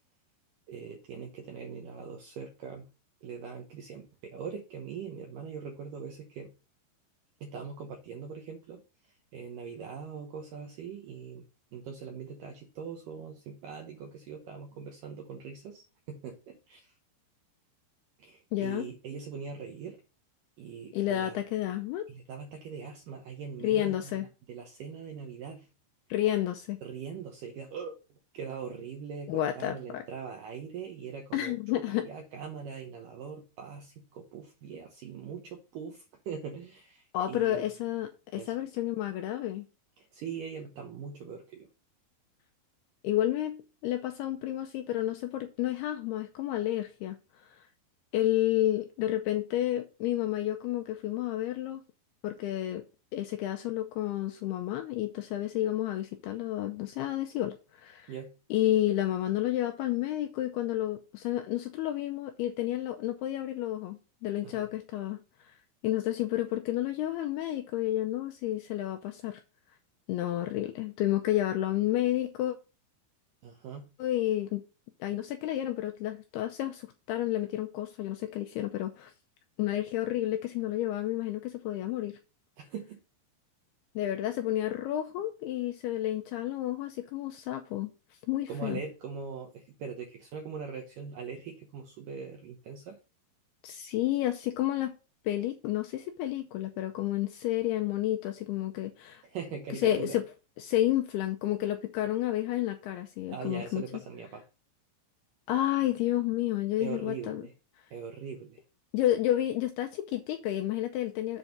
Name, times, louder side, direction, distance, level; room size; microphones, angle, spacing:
voice 1, 0.7-2.9 3.2-6.5 7.4-16.9 18.2-20.0 20.6-21.4 22.1-25.7 26.8-37.7 38.4-38.5 40.0-41.7 58.1-58.4 64.4-64.7 73.4-73.9 82.6-83.0 88.5-93.0 99.2-100.2 103.3-104.5 106.8-107.5 107.9-108.6, right 6 dB, 80° right, 2.0 m, -42 dB
voice 2, 18.5-18.9 20.9-22.1 23.6-24.3 26.1-26.8 29.3-30.0 31.3-32.1 37.1-39.7 43.0-47.2 47.6-47.7 48.1-51.8 52.2-52.8 53.1-58.1 58.5-65.5 65.8-69.4 70.1-72.6 74.0-74.6 75.0-79.1 79.6-82.2 84.0-87.9 88.3-88.8 93.6-94.9 95.3-99.2 99.7-100.2 100.6-104.0 105.5-107.4 108.9-111.4, left 13 dB, 85° left, 2.3 m, -30 dB
8.4 x 3.6 x 6.6 m
omnidirectional pair, 5.2 m